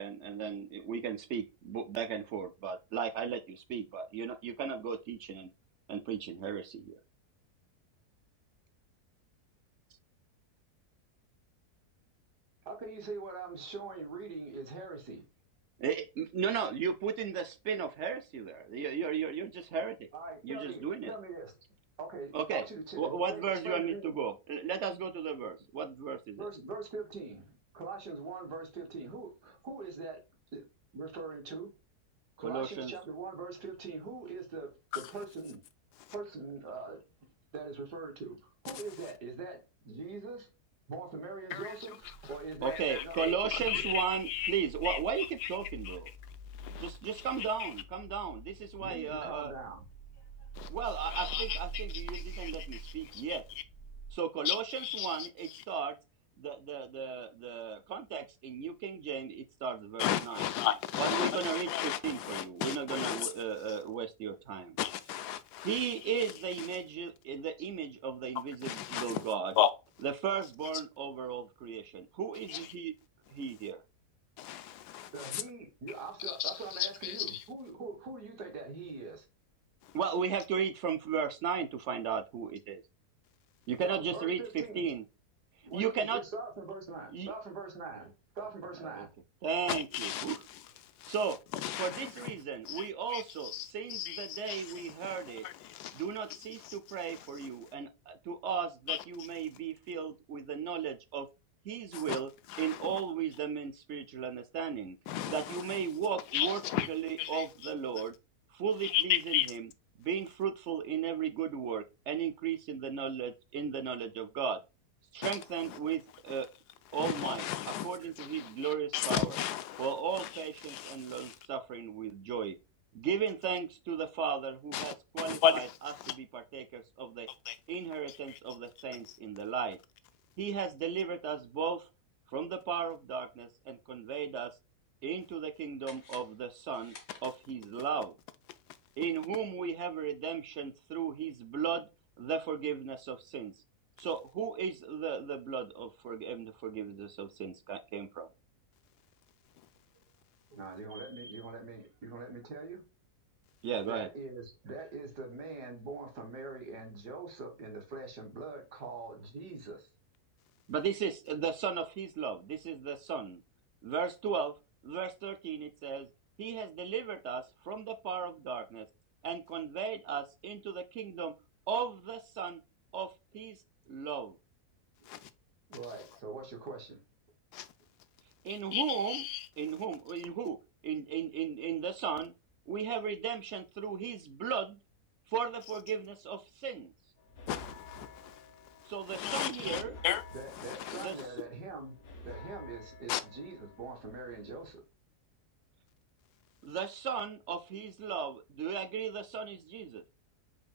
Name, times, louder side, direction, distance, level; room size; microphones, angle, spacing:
voice 1, 0.0-5.5 5.9-6.9 15.8-20.1 20.4-21.1 22.3-22.7 23.0-26.5 32.4-32.9 42.6-46.1 46.8-49.5 50.7-53.4 54.1-56.0 56.4-60.4 61.0-64.8 65.6-69.5 70.0-72.9 73.3-73.8 79.9-82.8 83.7-85.0 85.7-86.2 87.1-87.3 89.0-89.1 89.4-90.4 91.1-91.4 91.8-95.5 95.9-101.3 101.6-102.3 102.6-105.0 105.3-106.6 106.9-108.1 108.5-109.7 110.0-114.6 115.1-116.5 116.9-117.5 117.8-119.4 119.8-122.5 122.9-125.7 126.1-127.3 127.7-129.8 130.4-131.9 132.3-134.5 135.0-136.9 137.2-138.1 139.0-141.9 142.2-143.5 144.0-148.3 153.6-154.1 160.7-163.4 163.8-164.5 164.8-166.1 166.4-168.9 169.2-171.3 171.7-172.6 172.9-173.6 173.9-174.4 178.4-179.2 179.6-180.6 180.8-182.3 182.7-184.8 185.3-186.9 188.9-189.9 191.0-191.1 196.6-200.0, right 7 dB, 65° right, 0.7 m, -36 dB
voice 2, 12.7-15.2 20.1-21.5 22.0-24.1 25.4-25.5 26.4-30.2 30.5-30.6 30.9-31.7 32.4-35.6 36.1-38.4 38.7-40.5 40.9-43.9 48.8-49.9 75.1-79.2 83.8-84.9 85.6-89.1 118.0-118.1 150.5-152.8 153.9-159.9 175.7-177.0 189.6-189.9 190.3-192.0 192.2-194.8, right 3 dB, 85° right, 2.2 m, -43 dB
sound 1, 42.0-54.1, right 4 dB, 30° left, 1.9 m, -46 dB
voice 3, 42.6-44.6 44.8-45.5 45.8-46.0 46.6-46.9 47.2-47.7 50.5-50.7 51.0-53.4 54.4-55.6 60.0-63.3 63.7-63.8 64.8-66.3 66.6-66.7 68.6-69.2 69.6-69.7 72.5-72.7 74.4-75.4 76.2-77.4 79.8-80.0 89.7-90.6 91.0-91.2 91.5-92.3 92.6-96.0 96.3-96.8 97.1-97.5 98.9-99.3 101.9-102.2 102.5-102.9 105.1-105.8 106.3-106.9 107.2-108.0 108.8-109.5 115.2-115.4 115.7-115.8 116.3-116.4 116.9-121.4 124.7-126.1 127.4-127.6 128.1-128.4 175.0-175.3 177.5-177.7 178.5-179.5 187.5-188.5 188.8-190.2 190.5-191.1 193.1-193.2, left 11 dB, 85° left, 1.2 m, -35 dB
sound 2, 135.8-137.7, left 4 dB, 45° left, 1.4 m, -53 dB
sound 3, 187.2-194.8, left 2 dB, 65° left, 1.6 m, -52 dB
5.2 x 4.6 x 2.2 m
omnidirectional pair, 1.7 m